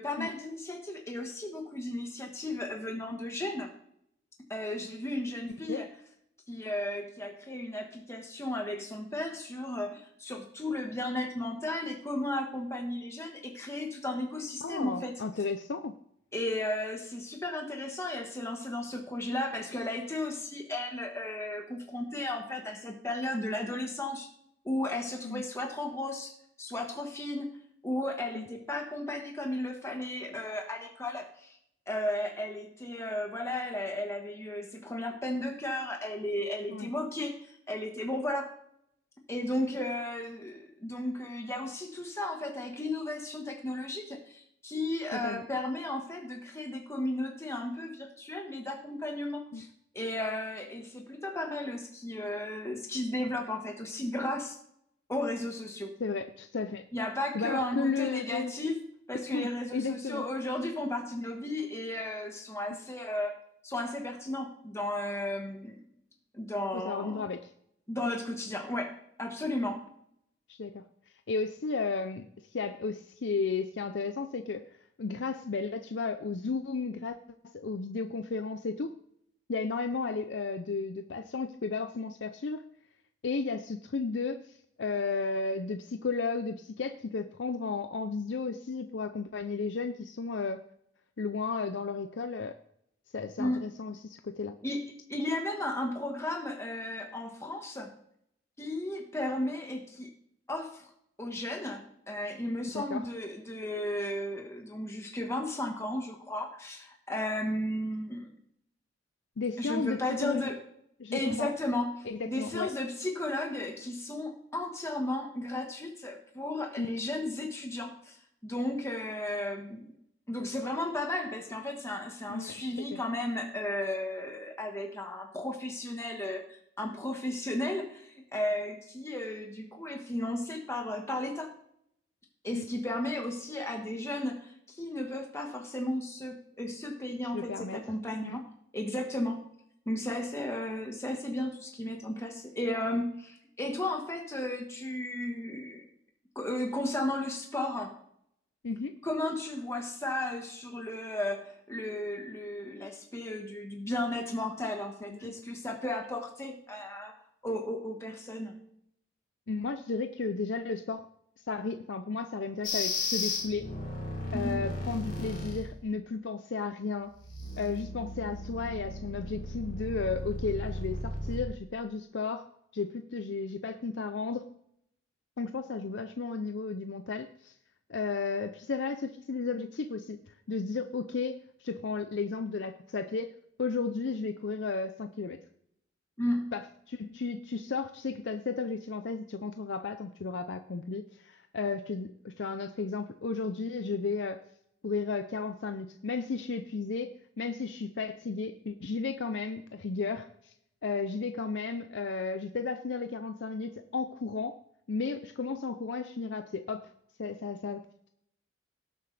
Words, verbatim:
Pas mal d'initiatives et aussi beaucoup d'initiatives venant de jeunes. Euh, j'ai vu une jeune fille okay. qui, euh, qui a créé une application avec son père sur, euh, sur tout le bien-être mental et comment accompagner les jeunes et créer tout un écosystème oh, en fait. Intéressant. Et euh, c'est super intéressant et elle s'est lancée dans ce projet-là parce qu'elle a été aussi, elle, euh, confrontée en fait à cette période de l'adolescence où elle se trouvait soit trop grosse, soit trop fine, où elle n'était pas accompagnée comme il le fallait euh, à l'école. Euh, elle était, euh, voilà, elle, elle avait eu ses premières peines de cœur, elle, est, elle était moquée, elle était, bon voilà. Et donc, euh, donc euh, y a aussi tout ça en fait avec l'innovation technologique qui euh, permet en fait de créer des communautés un peu virtuelles mais d'accompagnement. Et, euh, et c'est plutôt pas mal ce qui, euh, ce qui se développe en fait, aussi grâce aux réseaux sociaux. C'est vrai, tout à fait. Il n'y a pas bah, qu'un côté le... négatif, parce que les réseaux Exactement. sociaux aujourd'hui font partie de nos vies et euh, sont, assez, euh, sont assez pertinents dans, euh, dans, avec. dans notre quotidien. Ouais, absolument. Je suis d'accord. Et aussi, euh, ce, qui a, aussi ce, qui est, ce qui est intéressant, c'est que grâce, ben là tu vois, au Zoom, grâce aux vidéoconférences et tout, il y a énormément euh, de, de patients qui ne pouvaient pas forcément se faire suivre. Et il y a ce truc de, euh, de psychologues, de psychiatres qui peuvent prendre en, en visio aussi pour accompagner les jeunes qui sont euh, loin euh, dans leur école. C'est, c'est intéressant mmh. aussi ce côté-là. Il, il y a même un, un programme euh, en France qui permet et qui offre aux jeunes, euh, il me semble de, de donc jusque vingt-cinq ans, je crois. Euh, des je ne veux pas dire de... Exactement. Exactement. Des séances ouais. de psychologues qui sont entièrement gratuites pour les jeunes étudiants. Donc, euh, donc c'est vraiment pas mal parce qu'en fait, c'est un, c'est un suivi quand même euh, avec un professionnel, un professionnel Euh, qui euh, du coup est financé par, par l'État. Et ce qui permet aussi à des jeunes qui ne peuvent pas forcément se, euh, se payer en fait, cet accompagnement. Exactement. Donc c'est assez, euh, c'est assez bien tout ce qu'ils mettent en place. Et, euh, et toi en fait, euh, tu, euh, concernant le sport, mm-hmm. comment tu vois ça sur le, le, le, l'aspect euh, du, du bien-être mental en fait? Qu'est-ce que ça peut apporter à Aux, aux, aux personnes? Moi, je dirais que déjà le sport, ça arrive, enfin pour moi, ça rime direct avec se défouler, euh, prendre du plaisir, ne plus penser à rien, euh, juste penser à soi et à son objectif de euh, ok, là, je vais sortir, je vais faire du sport, j'ai plus de, j'ai, j'ai pas de compte à rendre. Donc, je pense que ça joue vachement au niveau du mental. Euh, puis c'est vrai, se fixer des objectifs aussi, de se dire ok, je prends l'exemple de la course à pied. Aujourd'hui, je vais courir euh, cinq kilomètres. Mm. Bah, tu, tu, tu sors, tu sais que tu as cet objectif en tête et tu ne rentreras pas tant que tu ne l'auras pas accompli. Euh, je, te, je te donne un autre exemple. Aujourd'hui, je vais euh, courir euh, quarante-cinq minutes. Même si je suis épuisée, même si je suis fatiguée, j'y vais quand même, rigueur. Euh, j'y vais quand même. Euh, je vais peut-être pas finir les quarante-cinq minutes en courant, mais je commence en courant et je finirai à pied. Hop, ça, ça, ça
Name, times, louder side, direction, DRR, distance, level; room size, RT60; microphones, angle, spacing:
voice 1, 0.0-3.7 4.5-5.9 6.5-15.1 16.3-24.3 24.6-26.3 26.6-27.5 27.8-31.6 31.9-38.5 39.3-49.7 49.9-54.6 55.1-56.0 56.9-58.7 59.1-63.3 63.6-65.8 66.3-67.3 67.9-69.9 93.4-93.6 94.6-94.8 95.1-97.9 98.6-100.1 100.5-100.9 101.2-108.3 109.6-110.6 111.1-118.2 118.4-119.9 120.3-126.4 126.8-131.5 132.4-138.4 138.7-139.4 139.9-145.8 146.3-147.9 149.0-157.1 157.4-158.6 164.3-164.6 186.2-186.5, left 1 dB, 15° left, 2 dB, 1.4 m, -34 dB
voice 2, 14.6-15.9 25.2-25.4 28.4-28.5 36.7-36.9 45.1-45.4 49.5-49.6 56.0-56.8 57.3-58.5 59.3-60.2 66.7-67.5 70.5-70.8 71.3-72.3 72.5-77.2 77.4-79.0 79.5-82.6 83.2-90.6 91.2-92.6 93.1-94.6 102.7-103.0 109.4-110.5 111.0-111.5 112.0-112.7 116.8-116.9 122.3-123.0 132.5-132.7 137.3-137.8 138.2-138.4 148.6-148.9 155.1-155.3 159.5-161.1 161.5-163.7 164.3-167.1 167.6-172.5 172.7-174.5 175.4-177.5 177.9-183.3 183.6-185.4 186.5-194.4 194.8-200.5 200.8-204.6 204.9-206.9 207.2-207.8, left 4 dB, 75° left, 8 dB, 0.5 m, -34 dB
sound 1, 162.6-165.7 167.1-171.4, left 2 dB, 50° left, 2.9 m, -35 dB
18.0 x 7.7 x 3.4 m, 0.70 s
head